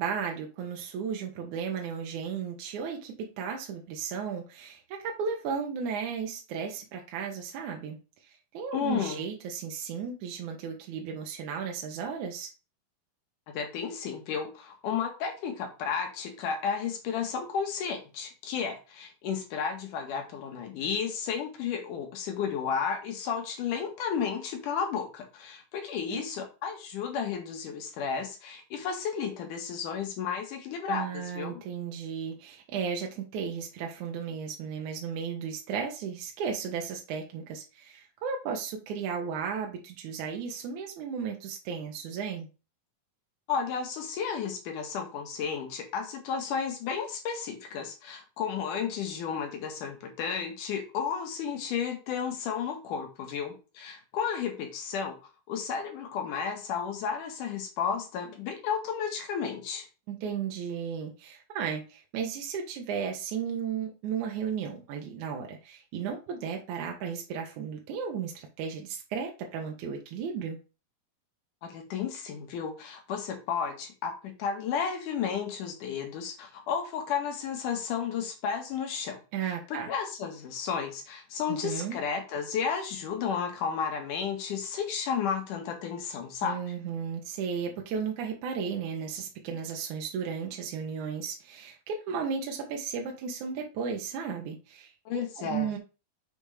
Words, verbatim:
trabalho, quando surge um problema, né, urgente ou a equipe tá sob pressão, eu acabo levando, né, estresse para casa, sabe? Tem algum Hum, jeito assim simples de manter o equilíbrio emocional nessas horas? Até tem sim, viu? Uma técnica prática é a respiração consciente, que é inspirar devagar pelo nariz, sempre o, segure o ar e solte lentamente pela boca, porque isso ajuda a reduzir o estresse e facilita decisões mais equilibradas, Ah, viu? entendi. É, eu já tentei respirar fundo mesmo, né? Mas no meio do estresse, esqueço dessas técnicas. Como eu posso criar o hábito de usar isso mesmo em momentos tensos, hein? Olha, associa a respiração consciente a situações bem específicas, como antes de uma ligação importante ou ao sentir tensão no corpo, viu? Com a repetição, o cérebro começa a usar essa resposta bem automaticamente. Entendi. Ai, mas e se eu tiver assim em um- numa reunião ali na hora e não puder parar para respirar fundo? Tem alguma estratégia discreta para manter o equilíbrio? Olha, tem sim, viu? Você pode apertar levemente os dedos ou focar na sensação dos pés no chão, Ah, porque tá. essas ações são Uhum. discretas e ajudam a acalmar a mente sem chamar tanta atenção, sabe? Uhum, sei, é porque eu nunca reparei, né, nessas pequenas ações durante as reuniões, porque normalmente eu só percebo a tensão depois, sabe? Pois é.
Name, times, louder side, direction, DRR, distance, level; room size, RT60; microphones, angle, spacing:
voice 1, 0.0-8.0 8.5-12.5 26.1-26.3 30.9-42.5 60.1-70.6 79.3-79.9 81.5-82.0 86.4-94.9 95.4-95.8, right 6 dB, 70° right, 1 dB, 2.1 m, -34 dB
voice 2, 8.7-9.2 13.5-31.6 43.5-55.2 55.5-59.8 71.6-86.6 95.1-95.7, left 7 dB, 65° left, 4 dB, 2.7 m, -33 dB
6.8 x 3.5 x 4.8 m, 0.32 s
omnidirectional pair, 4.2 m